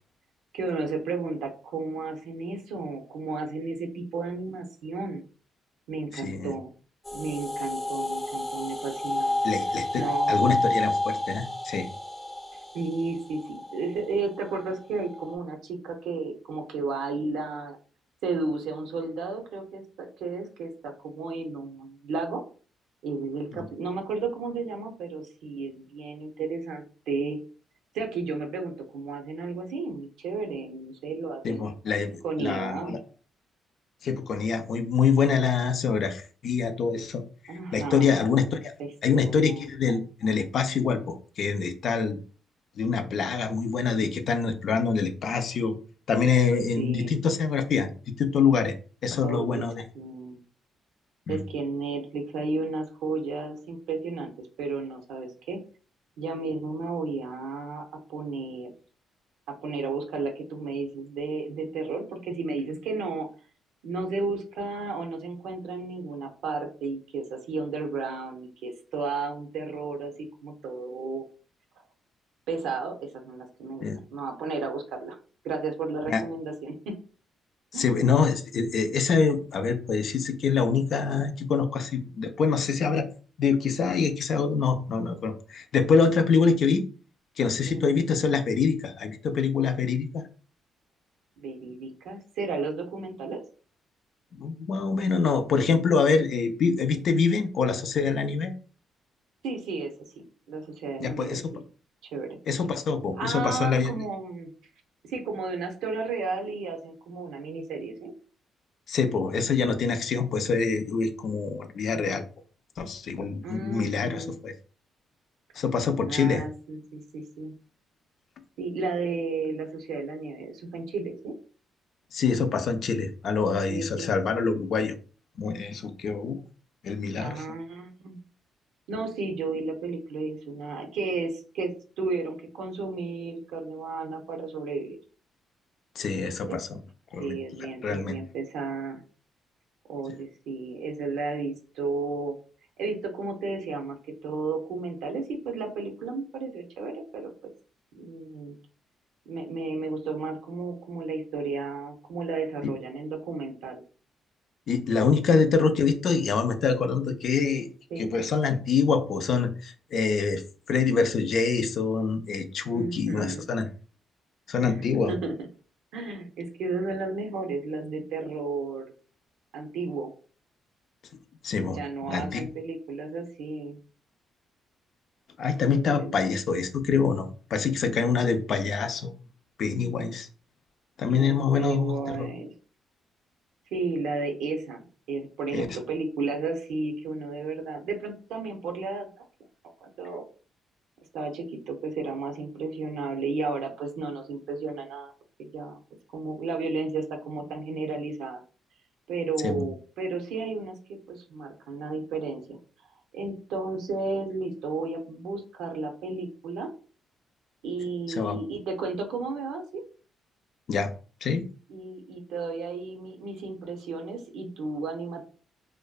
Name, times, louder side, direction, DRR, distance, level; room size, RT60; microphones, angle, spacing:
voice 1, 0.5-5.2 5.9-6.7 7.1-9.4 9.9-10.5 12.7-17.8 18.2-22.4 23.0-27.4 27.9-31.7 32.2-33.0 37.5-38.2 39.1-39.6 46.8-47.1 49.2-49.6 49.9-50.4 51.3-54.3 54.6-55.6 56.2-58.7 59.5-63.3 63.8-71.2 72.5-73.8 74.1-75.2 75.4-76.9 77.7-77.9 87.7-87.9 91.4-93.4 99.4-99.9 100.2-101.6 102.1-102.4 103.2-104.5 105.1-108.1 113.4-114.4 116.1-117.6 118.6-121.3 123.7-124.2 127.2-128.2 128.9-135.0 136.5-136.6 137.2-139.0 139.9-142.3 142.8-144.0 144.2-147.5 147.9-148.6 149.3-153.8 157.9-158.1 162.7-163.4 164.6-165.3 165.9-168.9 169.5-170.1 171.7-173.8 175.6-176.1 181.1-182.5 183.7-189.2 189.8-190.2 191.1-195.1 195.4-195.8 196.1-198.4 199.1-202.6 203.1-206.7 207.6-209.8 211.7-215.2, right 4 dB, 85° right, 4 dB, 0.5 m, -33 dB
voice 2, 6.1-6.5 9.4-11.9 23.5-23.7 31.4-33.0 34.0-38.7 39.0-42.2 42.8-45.8 46.1-47.9 48.2-48.7 49.0-49.8 51.3-51.4 73.8-74.0 76.1-76.2 77.7-83.1 83.4-86.9 87.4-90.2 94.3-98.5 101.0-101.4 102.5-103.9 108.9-112.2 112.8-114.5 115.6-116.4 122.1-124.9 125.4-126.4 126.8-127.4 136.0-136.8 137.1-138.2 154.7-157.7 158.0-160.4 160.7-163.7 164.5-165.2 171.4-171.8 172.1-172.5 175.4-179.1 179.6-180.3 181.0-182.3 185.5-185.8 199.4-199.6 208.1-208.4 210.7-210.9 211.2-211.5, left 5 dB, 60° left, 8 dB, 0.4 m, -25 dB
sound 1, 7.1-15.4, left 1 dB, 10° left, 0.7 m, -30 dB
2.5 x 2.2 x 2.3 m, 0.38 s
cardioid pair, 90°, 0 cm